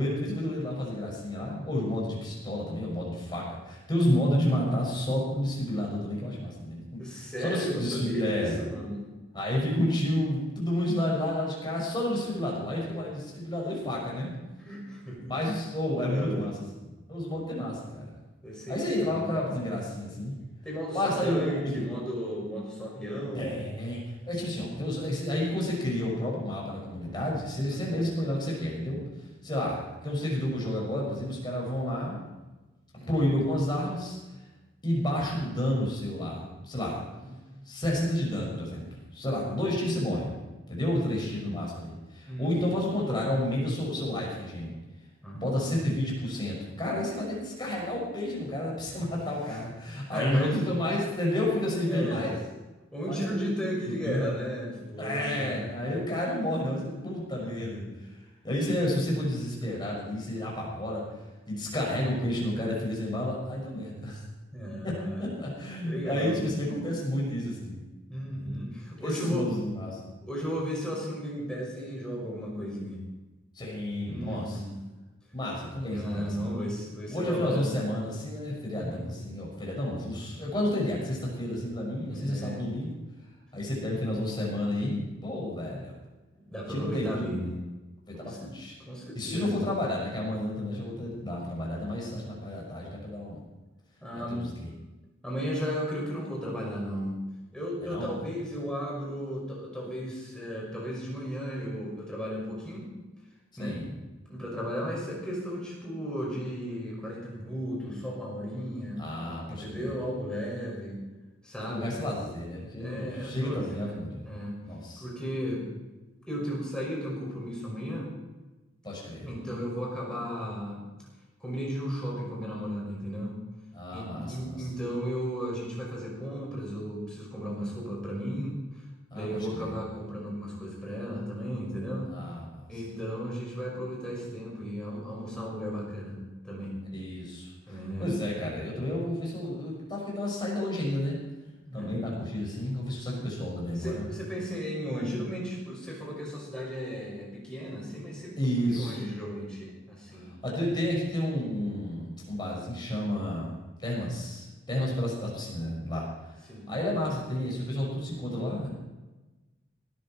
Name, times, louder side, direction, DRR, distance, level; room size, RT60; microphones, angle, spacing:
voice 1, 0.0-8.6 9.3-14.3 15.3-16.5 16.8-18.1 18.7-20.3 20.9-21.8 23.4-29.0 29.4-32.2 33.0-34.2 34.8-37.0 37.7-40.3 40.7-44.7 45.3-52.3 53.0-53.2 53.9-54.2 55.0-57.8 58.4-61.1 61.5-64.2 64.8-67.8 68.9-70.1 73.5-74.6 75.3-76.5 77.1-82.9 83.5-85.9 86.7-87.4 88.1-88.8 89.1-93.4 94.2-94.7 97.8-98.1 103.6-103.9 109.0-110.0 111.6-114.2 114.6-115.0 118.8-119.3 123.7-124.7 129.1-129.3 129.5-129.7 132.1-132.7 136.9-141.2 141.7-144.0 148.4-149.0 150.4-153.6 153.8-156.1 156.7-158.7, left 1 dB, 20° left, -3 dB, 6.1 m, -31 dB
voice 2, 7.0-9.0 14.6-15.3 16.0-16.5 18.4-19.2 20.6-23.6 24.5-24.7 27.7-27.9 32.9-33.1 37.2-37.4 41.1-41.4 42.3-42.5 45.2-45.8 49.9-50.6 51.9-52.3 52.9-55.6 57.4-57.8 64.5-65.2 65.8-66.4 68.1-69.5 70.3-73.0 74.1-74.7 75.8-77.6 78.8-79.3 82.1-82.6 86.4-87.6 88.2-88.5 88.9-89.7 94.0-94.7 95.2-97.2 97.5-102.9 103.6-103.8 104.2-109.0 109.5-111.0 111.4-111.9 112.8-113.9 114.2-114.6 115.0-115.6 116.3-118.1 119.3-120.8 121.4-123.4 123.9-128.6 129.1-132.1 132.7-136.2 136.4-136.8 137.7-138.1 141.7-142.0 143.0-143.1 143.7-150.3 156.5-156.7, equal, 5° left, -4 dB, 6.1 m, -35 dB
18.5 x 14.0 x 4.5 m, 1.1 s
head